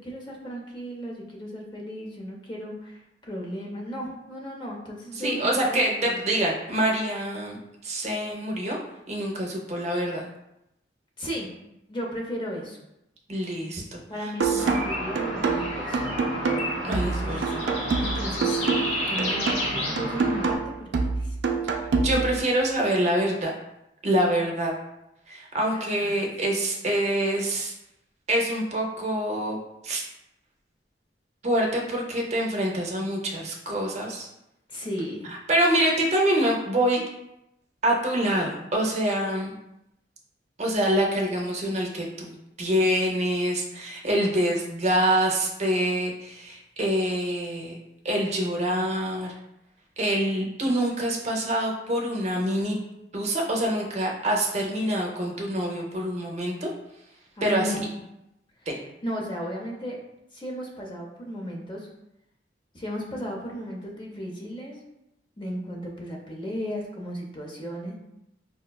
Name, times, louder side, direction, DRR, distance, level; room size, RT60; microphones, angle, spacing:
voice 1, 0.0-6.2 11.2-11.5 11.9-12.8 14.1-16.0 16.8-17.5 18.0-18.7 19.1-20.7 21.1-21.4 25.9-26.2 34.7-35.3 57.4-57.9 59.0-60.0 60.3-61.9 62.7-64.8 65.4-68.0, equal, 25° left, -1 dB, 0.5 m, -35 dB
voice 2, 5.2-7.6 7.8-8.8 9.1-10.2 13.3-14.6 16.8-17.6 22.0-23.5 24.0-24.7 25.3-27.7 28.3-29.6 29.8-30.0 31.4-34.3 35.3-37.0 37.8-39.5 40.6-47.8 48.0-49.3 50.0-52.8 53.1-56.7 57.4-57.8 58.7-58.8, right 1 dB, 40° right, -1 dB, 0.6 m, -26 dB
sound 1, 14.4-22.4, right 4 dB, 90° right, 0.4 m, -27 dB
sound 2, 14.6-20.6, left 1 dB, 80° left, 0.7 m, -31 dB
4.6 x 2.1 x 2.2 m, 0.86 s
head